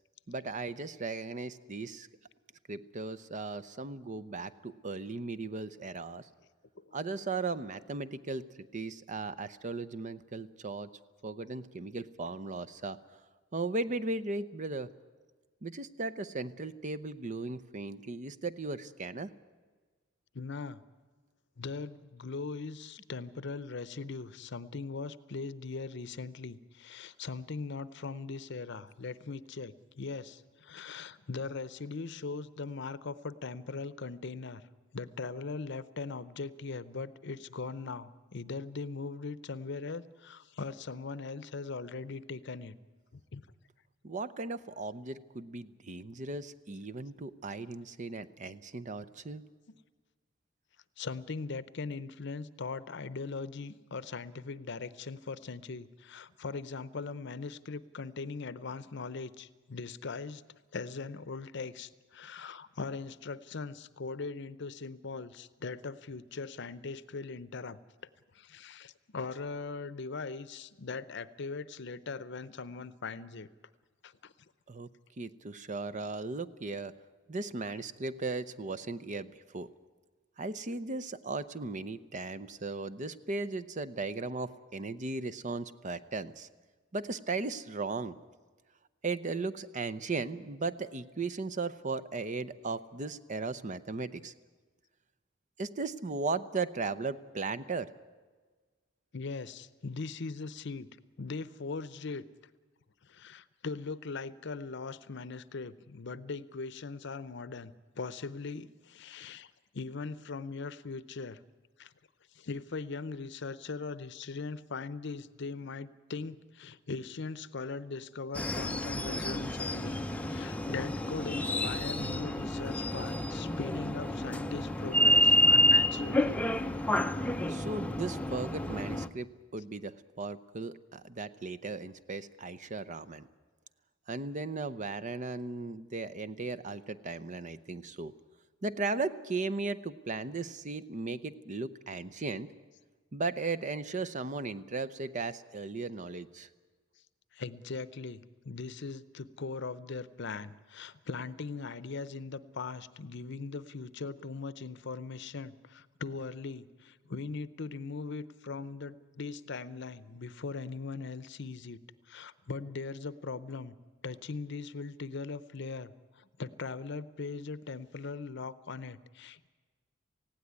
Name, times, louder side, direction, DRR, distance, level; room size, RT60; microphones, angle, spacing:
voice 1, 0.3-2.1 2.7-6.3 6.9-10.9 11.2-13.0 13.5-14.9 15.6-19.3 44.0-49.4 74.7-74.9 75.2-76.9 77.3-79.7 80.4-86.5 86.9-88.2 89.0-94.3 95.6-97.9 127.5-133.3 134.1-138.1 138.6-142.5 143.1-146.5, right 3 dB, 40° right, 12 dB, 0.7 m, -37 dB
voice 2, 20.3-20.8 21.6-34.6 34.9-42.8 43.1-43.4 51.0-60.4 60.7-67.8 68.3-73.5 74.0-74.3 99.1-100.9 101.2-102.2 103.0-111.4 111.8-111.9 112.3-120.0 120.3-126.3 147.3-161.8 162.1-163.7 164.0-169.5, left 4 dB, 65° left, 16 dB, 0.7 m, -40 dB
sound 1, 118.4-129.1, left 1 dB, 5° left, 0.6 m, -29 dB
18.5 x 16.0 x 9.5 m, 1.4 s
head